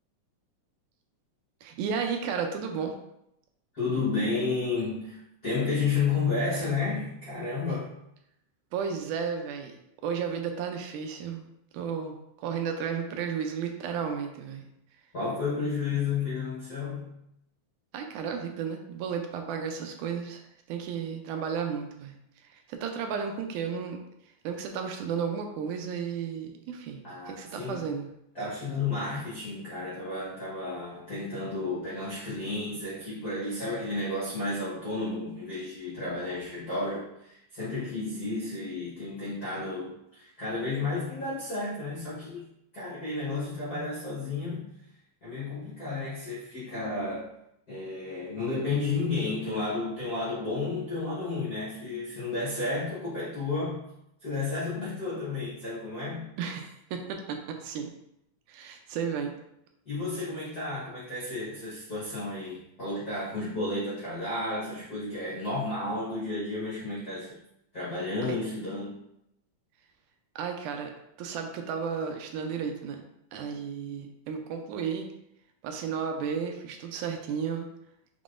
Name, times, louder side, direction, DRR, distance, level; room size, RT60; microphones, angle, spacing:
voice 1, 1.6-3.0 8.7-9.7 10.0-11.5 11.7-14.6 17.9-20.4 20.7-22.1 22.5-24.0 24.4-28.1 56.4-57.9 58.5-59.3 68.2-68.4 70.4-70.9 71.2-73.0 73.3-75.1 75.6-77.7, right 6 dB, 85° right, 4 dB, 2.0 m, -33 dB
voice 2, 3.7-7.9 15.1-17.2 27.0-27.8 28.3-42.5 42.7-44.7 45.2-47.3 47.7-53.8 54.2-56.3 59.8-67.4 67.7-69.0, left 3 dB, 75° left, -8 dB, 0.8 m, -32 dB
5.7 x 3.6 x 2.5 m, 0.81 s
omnidirectional pair, 3.6 m